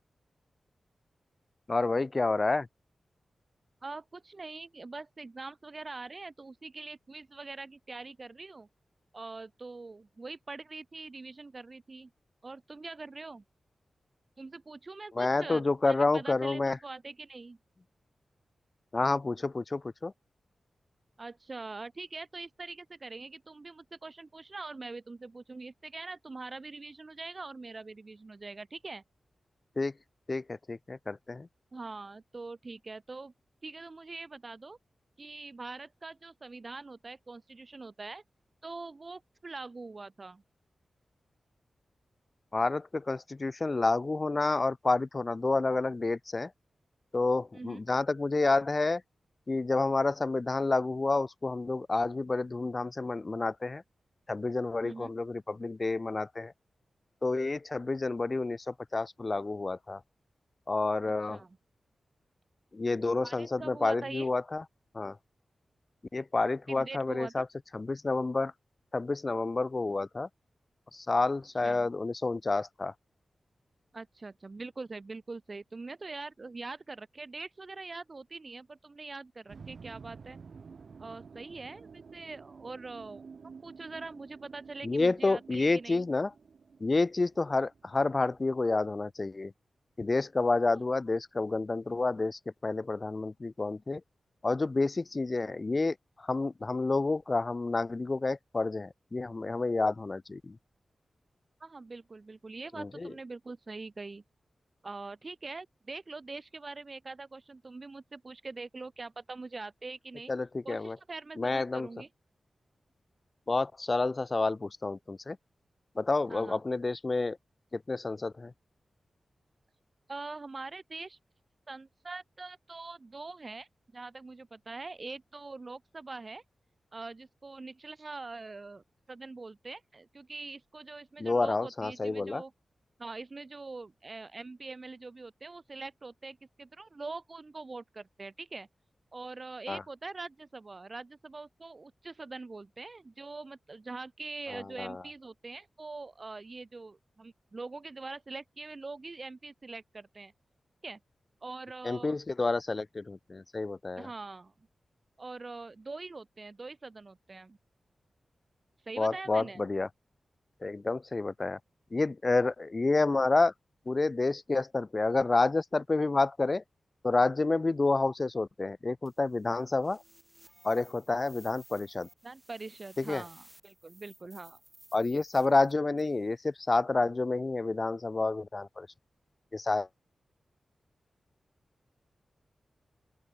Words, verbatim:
और भाई क्या हो रहा है? आ, कुछ नहीं, बस एग्जाम्स वगैरह आ रहे हैं तो उसी के लिए क्विज वगैरह की तैयारी कर रही हूँ। और तो वही पढ़ रही थी, रिवीजन कर रही थी। और तुम क्या कर रहे हो? तुमसे पूछूं मैं कुछ मैं तो जो कर ताकि रहा हूँ पता करूँ चले मैं। तुमको आते कि नहीं। हाँ हाँ, पूछो पूछो पूछो। अच्छा ठीक है, तो इस तरीके से करेंगे कि तुम भी मुझसे क्वेश्चन पूछना और मैं भी तुमसे पूछूंगी। इससे क्या है ना, तुम्हारा भी रिवीजन हो जाएगा और मेरा भी रिवीजन हो जाएगा, ठीक है। ठीक ठीक है, ठीक है, करते हैं। हाँ तो ठीक है, तो ठीक है, तो मुझे ये बता दो कि भारत का जो संविधान होता है, कॉन्स्टिट्यूशन होता है, तो वो कब लागू हुआ था? भारत का कॉन्स्टिट्यूशन लागू होना और पारित होना दो अलग अलग डेट्स हैं। तो हम्म। जहाँ तक मुझे याद है कि जब हमारा संविधान लागू हुआ उसको हम लोग आज भी बड़े धूमधाम से मन, मनाते हैं। छब्बीस जनवरी को हम्म। हम लोग रिपब्लिक डे मनाते हैं। तो ये छब्बीस जनवरी उन्नीस सौ पचास को लागू हुआ था। और अच्छा, अ, ये दोनों पारित संसद में कब हुआ पारित था भी ये? हुआ था। हाँ, ये पारित किस हुआ था डेट को मेरे हुआ था? हिसाब से छब्बीस नवंबर छब्बीस नवंबर को हुआ था। साल अच्छा शायद उन्नीस सौ उनचास था। अच्छा अच्छा, बिल्कुल सही, बिल्कुल सही। तुमने तो यार याद कर रखे, डेट्स वगैरह याद होती नहीं है पर तुमने याद कर रखे, क्या बात है। अ, सही है वैसे। और अ, तुम पूछो जरा, मुझे पता चले कि ये मुझे तो आती है ये कि नहीं। चीज ना ये चीज तो हर हर भारतीय को याद होना चाहिए कि देश कब आजाद हुआ, देश कब गणतंत्र हुआ, देश के पहले प्रधानमंत्री कौन थे। और जो बेसिक चीजें हैं ये हम हम लोगों का, हम नागरिकों का एक फर्ज है, ये हमें हमें याद होना चाहिए। हाँ हाँ, बिल्कुल बिल्कुल, ये बात तो समझे? तुमने बिल्कुल सही कही। अ, ठीक है, देख लो देश के बारे में एक आधा क्वेश्चन तुम भी मुझसे पूछ के देख लो, क्या पता मुझे आते हैं कि नहीं। चलो ठीक है। कोशिश मैं तो खैर मैं मैं जरूर एकदम स, करूंगी। बहुत सरल सा सवाल पूछता हूँ तुमसे। बताओ, हाँ अ- हाँ। अपने देश में कितने संसद हैं? अ, हमारे देश में संसद तो दो है, जहां तक मुझे पता है। एक तो लोकसभा है, अ, जिसको निचला अ, सदन बोलते हैं, क्योंकि इसको जो इसमें जो लोअर लोग हाउस, होते हाँ हैं, सही इसी में जो, बोला। हाँ, इसमें जो M P M L A जो भी होते हैं वो सिलेक्ट होते हैं किसके थ्रू, लोग उनको वोट करते हैं, ठीक है। और अ, एक हाँ होता है राज्यसभा। राज्यसभा उसको उच्च सदन बोलते हैं, जो मतलब जहाँ के जो हाँ, एम पीज होते हैं वो अ, ये जो हम लोगों के द्वारा सिलेक्ट किए हुए लोग ही एम पी सिलेक्ट करते हैं, ठीक है। और एम पी के द्वारा सेलेक्टेड होते हैं, सही अ, बताया। हाँ, और अ, दो ही होते हैं, दो ही सदन होते हैं। सही बहुत बताया बहुत मैंने? बढ़िया, एकदम सही बताया। ये अ, ये हमारा पूरे देश के स्तर पे, अगर राज्य स्तर पे भी बात करें तो राज्य में भी दो हाउसेस होते हैं, एक होता है विधानसभा और एक होता है विधान परिषद। विधान परिषद, ठीक है। हाँ बिल्कुल बिल्कुल, हाँ। और ये सब राज्यों में नहीं है, ये सिर्फ सात राज्यों में ही है विधानसभा और विधान परिषद। ये सात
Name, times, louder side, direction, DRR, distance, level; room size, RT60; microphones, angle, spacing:
voice 1, 1.7-2.7 15.1-16.8 18.9-20.1 29.8-29.9 30.3-31.5 42.5-46.5 47.1-49.0 49.5-53.8 54.3-56.5 57.2-60.0 60.7-61.4 62.7-64.6 64.9-65.2 66.1-67.5 67.7-68.5 68.9-70.3 70.9-72.9 84.8-86.3 86.8-89.5 90.0-94.0 94.4-100.6 102.8-103.1 110.3-111.0 111.4-111.9 113.5-115.4 116.0-117.4 117.7-118.5 131.2-132.4 139.7-139.8 144.5-145.0 151.8-154.1 159.0-159.9 160.6-161.6 161.9-163.5 163.9-166.6 167.0-170.0 170.6-172.1 173.0-173.2 174.9-178.9 179.5-179.9, left 3 dB, 35° left, 0.7 m, -29 dB
voice 2, 3.8-8.7 9.1-12.1 12.4-13.4 14.4-17.6 21.2-29.0 31.7-33.3 33.6-34.8 35.2-38.2 38.6-40.4 47.5-47.8 54.8-55.1 61.3-61.5 63.2-64.3 66.7-67.4 71.6-71.9 73.9-80.4 81.0-83.3 83.6-86.1 90.7-90.8 101.6-104.2 104.8-110.3 110.6-112.1 116.3-116.6 120.1-121.2 121.7-126.4 126.9-132.5 133.0-138.7 139.1-150.3 150.8-151.0 151.4-152.2 154.0-154.5 155.2-157.6 158.8-159.7 172.2-174.6, right 3 dB, 40° right, 2.3 m, -43 dB
sound 1, 79.5-88.4, right 5 dB, 70° right, 7.8 m, -51 dB
sound 2, 169.0-176.2, right 1 dB, 10° right, 3.2 m, -57 dB
open air
cardioid pair, 75°, 0 cm